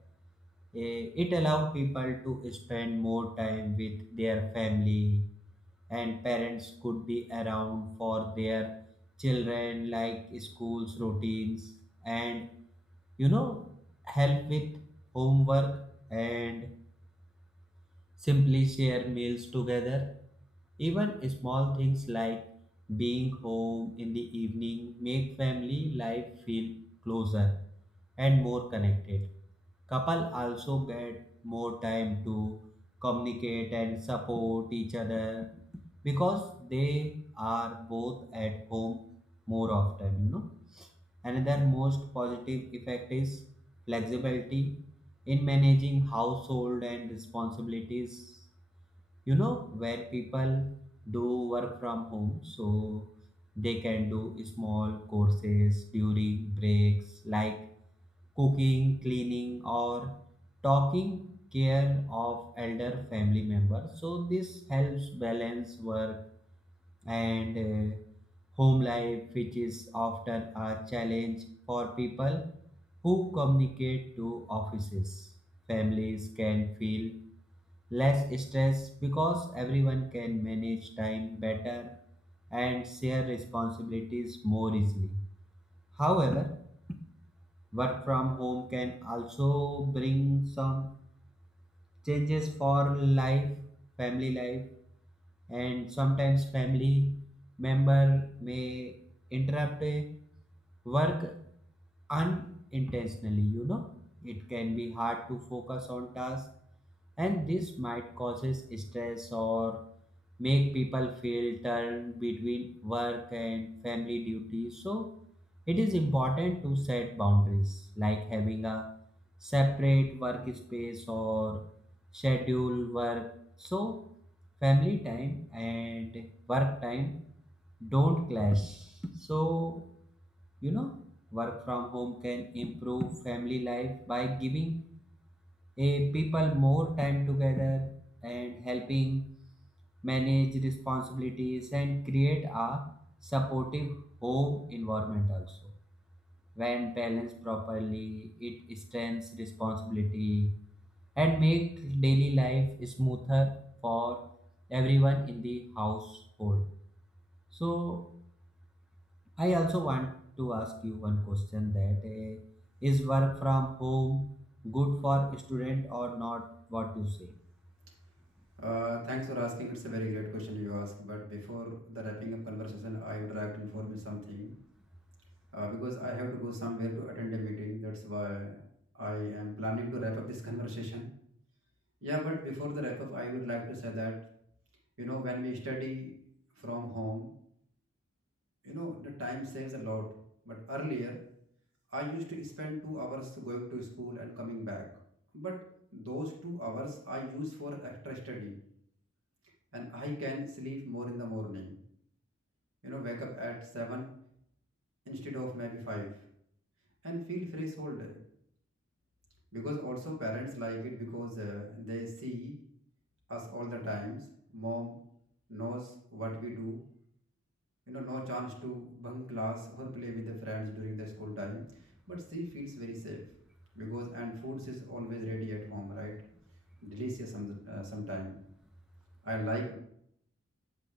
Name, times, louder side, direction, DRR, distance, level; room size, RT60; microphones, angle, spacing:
voice 1, 0.7-5.3 5.9-8.8 9.2-11.7 12.0-12.5 13.2-13.6 14.1-14.8 15.1-15.8 16.1-16.7 18.2-20.1 20.8-22.5 22.9-26.7 27.1-27.6 28.2-29.2 29.9-32.6 33.0-35.5 36.0-39.0 39.5-40.9 41.2-43.4 43.9-44.7 45.3-48.4 49.3-50.7 51.1-53.1 53.6-57.6 58.4-60.2 60.6-66.2 67.0-68.0 68.6-72.5 73.0-75.3 75.7-77.1 77.9-81.9 82.5-85.2 86.0-86.6 87.7-90.9 92.0-93.6 94.0-94.7 95.5-97.2 97.6-99.0 99.3-100.1 100.9-101.4 102.1-103.9 104.2-106.5 107.2-109.8 110.4-115.1 115.7-118.9 119.4-121.6 122.1-123.3 123.6-124.0 124.6-127.2 127.8-129.9 130.6-131.0 131.3-134.8 135.8-138.0 138.2-139.3 140.0-142.9 143.2-145.7 146.6-150.5 151.2-153.6 153.8-154.3 154.7-156.7 157.5-158.0 159.4-162.4 162.8-164.3 164.6-167.3, equal, 5° right, 3 dB, 0.5 m, -30 dB
voice 2, 168.6-174.5 175.5-178.7 178.9-181.1 182.0-184.2 185.0-186.1 186.6-187.3 188.6-190.2 190.4-191.2 191.9-194.9 195.3-195.6 195.9-198.6 199.7-201.8 202.8-204.1 205.1-206.2 207.0-208.2 209.5-212.6 213.3-214.2 214.5-215.0 215.5-216.8 217.9-221.6 222.1-223.2 223.7-226.1 226.8-228.4 229.2-229.7, equal, 80° right, -2 dB, 2.5 m, -38 dB
8.0 x 7.5 x 3.4 m, 0.67 s
head